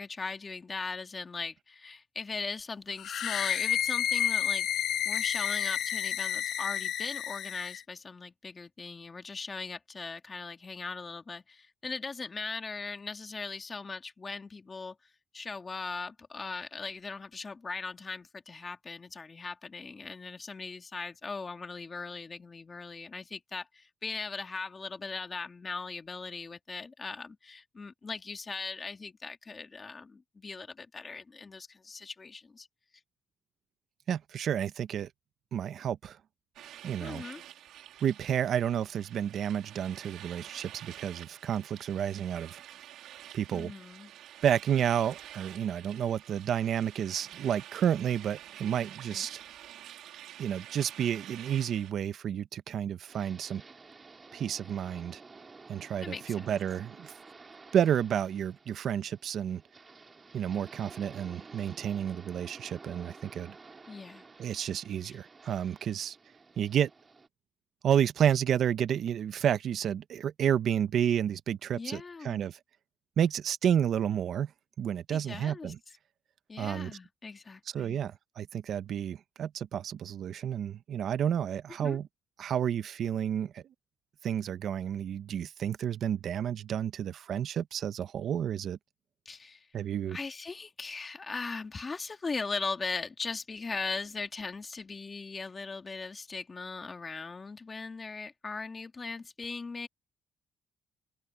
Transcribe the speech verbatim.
I try doing that as in like if it is something smaller, if it's something that like we're showing up to an event that's already been organized by some like bigger thing and we're just showing up to kind of like hang out a little bit, then it doesn't matter necessarily so much when people show up. Uh like they don't have to show up right on time for it to happen. It's already happening. And then if somebody decides, oh, I want to leave early, they can leave early. And I think that being able to have a little bit of that malleability with it, um m- like you said, I think that could um be a little bit better in in those kinds of situations. Yeah, for sure. I think it might help, you know, Mhm. repair. I don't know if there's been damage done to the relationships because of conflicts arising out of people Mhm. backing out, or, you know, I don't know what the dynamic is like currently, but it might just, you know, just be an easy way for you to kind of find some peace of mind and try That to makes feel sense. better better about your your friendships and, you know, more confident in maintaining the relationship. And I think it Yeah. it's just easier um because you get all these plans together, get it. In fact, you said Air- Airbnb and these big trips, it Yeah, kind of makes it sting a little more when it it doesn't happen. does. Um, Yeah, so exactly. yeah, I think that'd be that's a possible solution. And you know, I don't know I, Mhm. how how are you feeling uh, things are going. I mean, you, do you think there's been damage done to the friendships as a whole, or is it have you? I think um, possibly a little bit, just because there tends to be a little bit of stigma around when there are new plants being made.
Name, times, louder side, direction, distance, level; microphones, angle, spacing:
voice 1, 0.0-32.7 37.0-37.4 43.5-44.1 49.1-49.3 56.0-56.5 63.9-64.3 65.0-65.2 71.7-72.4 75.1-75.7 76.5-78.0 81.8-82.0 89.3-89.7 90.1-99.9, left 4 dB, 30° left, 2.3 m, -39 dB
sound 1, 3.0-7.8, left 10 dB, 75° left, 1.5 m, -30 dB
voice 2, 34.1-35.1 35.5-36.2 36.8-37.2 38.0-42.6 43.3-43.7 44.4-49.4 50.4-53.6 54.3-55.2 55.7-57.1 57.7-59.6 60.3-63.6 64.4-66.2 66.6-66.9 67.8-72.6 73.2-74.5 74.8-75.8 76.6-77.0 77.7-82.1 82.4-83.6 84.2-88.8 89.7-90.2, right 9 dB, 65° right, 0.8 m, -30 dB
sound 2, 36.6-51.9, right 12 dB, 85° right, 2.8 m, -49 dB
sound 3, 53.1-67.3, right 4 dB, 30° right, 3.2 m, -52 dB
cardioid pair, 90°, 0 cm